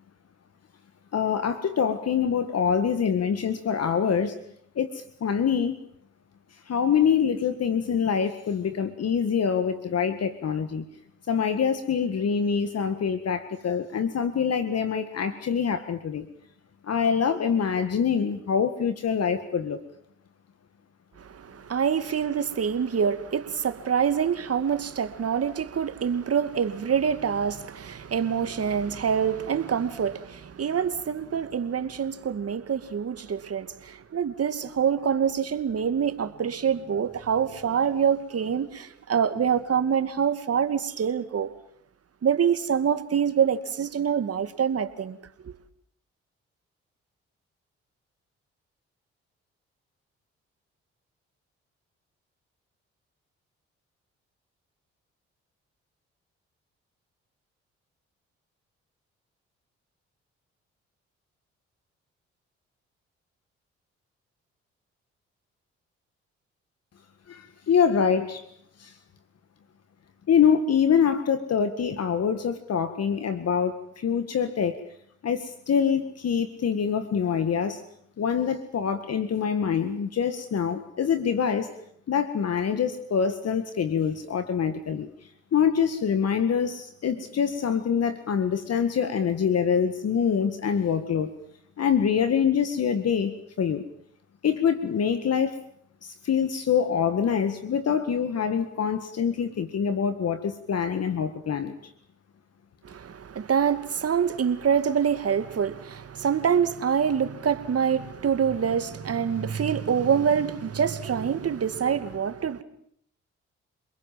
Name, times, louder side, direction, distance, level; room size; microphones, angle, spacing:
voice 1, 1.1-4.4 4.8-5.8 6.7-10.8 11.3-16.3 16.8-19.8 67.3-68.5 68.8-68.9 70.3-74.8 75.2-77.8 78.2-81.7 82.1-85.1 85.5-91.3 91.8-93.8 94.4-95.6 96.0-101.7, left 7 dB, 60° left, 1.9 m, -25 dB
voice 2, 21.2-41.5 42.2-45.2 45.4-45.6 102.8-112.6, right 7 dB, 55° right, 2.4 m, -26 dB
29.0 x 21.0 x 7.7 m
supercardioid pair, 50°, 29 cm